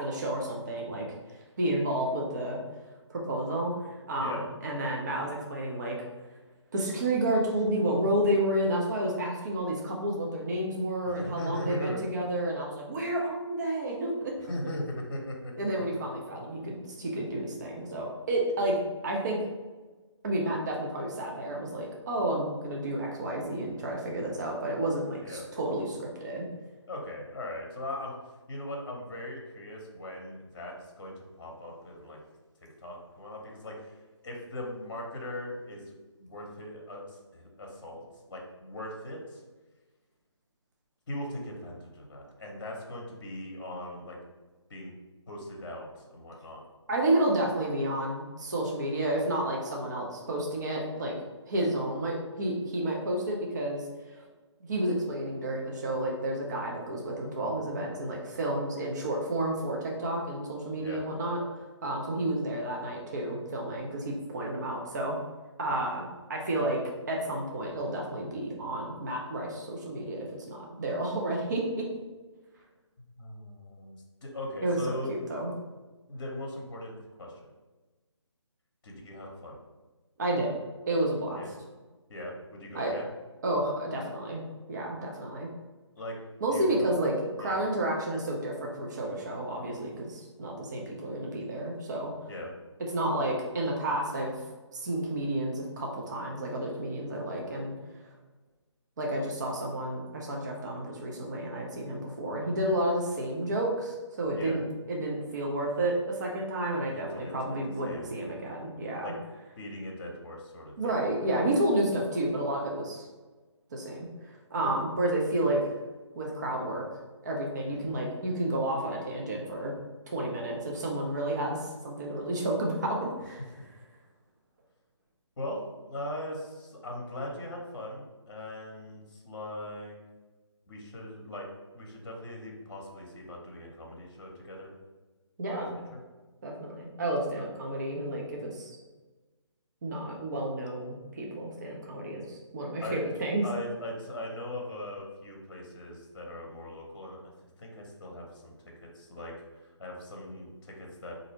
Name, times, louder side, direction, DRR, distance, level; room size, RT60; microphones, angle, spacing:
voice 1, 0.0-2.6 3.1-6.0 6.7-14.1 15.6-18.7 19.0-19.4 20.2-26.5 46.9-51.1 51.5-54.3 54.6-61.4 61.8-65.2 65.6-66.8 67.1-71.9 74.6-75.0 75.3-75.5 80.2-80.6 80.9-81.4 82.7-82.9 83.4-84.4 84.7-85.5 86.4-92.1 92.9-94.4 94.7-97.7 99.0-109.1 110.8-113.1 113.7-115.7 116.2-116.8 117.2-119.8 120.1-123.4 135.4-135.8 136.4-138.8 139.8-143.4, right 1 dB, 35° right, -1 dB, 0.5 m, -31 dB
voice 2, 11.0-12.0 14.4-15.8 25.2-25.4 26.9-28.1 28.5-32.2 32.6-34.0 34.2-38.0 38.3-39.4 41.1-44.2 44.7-44.9 45.3-46.6 60.8-61.0 73.0-75.3 76.1-77.3 78.8-79.6 81.3-81.5 82.1-83.1 86.0-86.9 87.3-87.6 92.3-92.5 104.3-104.6 106.9-108.1 109.0-109.2 109.6-110.9 117.7-117.9 125.4-129.9 130.7-131.5 131.7-134.7 135.5-136.0 142.8-143.0 143.4-147.3 147.6-148.5 148.8-149.3 149.8-151.1, left 1 dB, 45° left, 0 dB, 0.8 m, -40 dB
3.9 x 2.6 x 2.9 m, 1.2 s
figure-of-eight pair, 150°, 16 cm